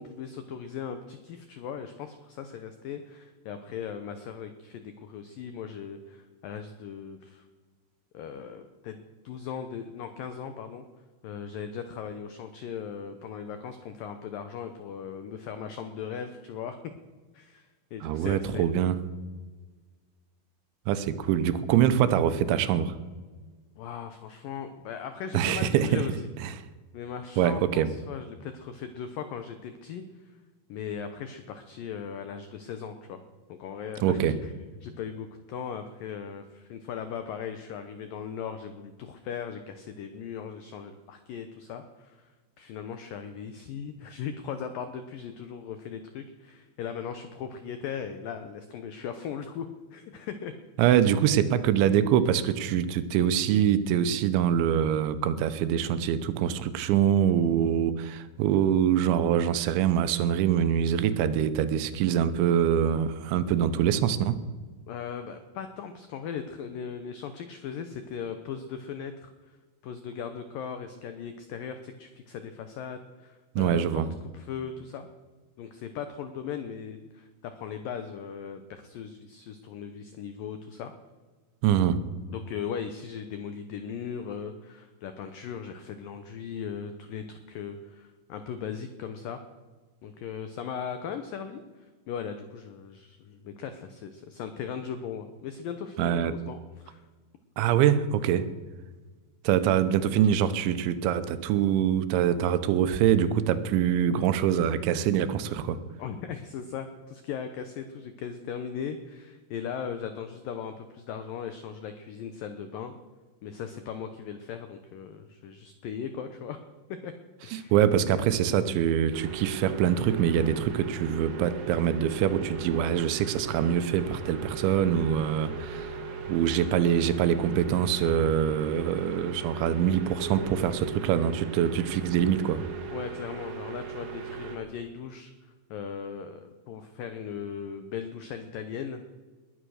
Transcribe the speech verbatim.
on pouvait s'autoriser un petit kiff, tu vois, et je pense pour ça c'est resté. Et après, euh, ma soeur qui fait découvrir aussi, moi j'ai, à l'âge de euh, peut-être douze ans, de- non quinze ans, pardon, euh, j'avais déjà travaillé au chantier euh, pendant les vacances pour me faire un peu d'argent et pour euh, me faire ma chambre de rêve, tu vois. Et du Ah coup, c'est ouais, resté. trop bien. Ah, c'est cool. Du coup, combien de fois t'as refait ta chambre? Waouh, franchement, bah, après j'ai pas mal bougé aussi. Mais ma Ouais, chambre, ok. en soi, je l'ai peut-être refait deux fois quand j'étais petit. Mais après, je suis parti euh, à l'âge de seize ans, tu vois. Donc en vrai, euh, Ok. j'ai pas eu beaucoup de temps. Après, euh, une fois là-bas, pareil, je suis arrivé dans le nord, j'ai voulu tout refaire, j'ai cassé des murs, j'ai changé le parquet, tout ça. Puis finalement, je suis arrivé ici, j'ai eu trois apparts depuis, j'ai toujours refait les trucs. Et là, maintenant, je suis propriétaire et là, laisse tomber, je suis à fond le coup. Ouais, du coup, c'est pas que de la déco parce que tu tu- t'es aussi t'es aussi dans le comme t'as fait des chantiers et tout construction ou ou genre j'en sais rien maçonnerie menuiserie t'as des t'as des skills un peu un peu dans tous les sens, non? Euh, bah, pas tant, parce qu'en vrai, les, tra- les, les chantiers que je faisais, c'était euh, pose de fenêtre, pose de garde-corps, escalier extérieur, tu sais, que tu fixes à des façades, Ouais, euh, je vois. porte coupe-feu, tout ça. Donc, c'est pas trop le domaine, mais t'apprends les bases, euh, perceuse, visseuse, tournevis, niveau, tout ça. Mhm. Donc, euh, ouais, ici, j'ai démoli des murs, euh, la peinture, j'ai refait de l'enduit, euh, tous les trucs euh, un peu basiques comme ça. Donc, euh, ça m'a quand même servi. Mais ouais, là, du coup, je, je, je m'éclate, là. C'est c'est- c'est un terrain de jeu pour moi. Mais c'est bientôt fini, Euh, malheureusement. ah ouais, ok. T'as t'as bientôt fini, genre tu tu t'as t'as tout t'as t'as tout refait, du coup t'as plus grand-chose à casser ni à construire quoi. Ouais, c'est ça. Tout ce qui a cassé, tout, j'ai quasi terminé. Et là, euh, j'attends juste d'avoir un peu plus d'argent et je change la cuisine, salle de bain. Mais ça, c'est pas moi qui vais le faire, donc euh, je vais juste payer, quoi, tu vois. Ouais, parce qu'après, c'est ça, tu, tu kiffes faire plein de trucs, mais il y a des trucs que tu veux pas te permettre de faire où tu te dis, ouais, je sais que ça sera mieux fait par telle personne ou, euh, ou j'ai pas les, j'ai pas les compétences, euh, genre à mille pour cent pour faire ce truc-là. Non, tu te, tu te fixes des limites, quoi. Ouais, clairement. Genre là, tu vois, détruire ma vieille douche euh, pour faire une belle douche à l'italienne.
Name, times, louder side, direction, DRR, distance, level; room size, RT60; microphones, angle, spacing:
voice 1, 0.0-7.4 8.1-10.9 11.2-16.8 17.3-18.7 23.8-26.1 26.9-30.2 30.7-33.2 33.5-34.6 34.8-50.5 50.8-50.9 64.9-69.3 69.8-74.1 74.3-75.1 75.6-80.9 82.3-89.4 90.0-97.0 106.0-112.9 113.4-116.6 116.9-117.1 117.4-117.7 118.1-118.7 132.9-139.0, left 7 dB, 85° left, 9 dB, 1.9 m, -38 dB
voice 2, 18.0-19.0 20.9-22.9 25.3-26.0 26.4-26.5 27.4-27.9 34.0-34.3 50.8-64.4 73.6-74.1 81.6-82.0 96.0-96.3 97.6-98.5 99.4-105.8 117.7-125.9 126.3-132.6, right 9 dB, 80° right, 12 dB, 3.2 m, -24 dB
sound 1, 119.1-134.6, right 6 dB, 55° right, 3.1 m, -38 dB
20.5 x 10.0 x 6.4 m, 1.4 s
omnidirectional pair, 5.3 m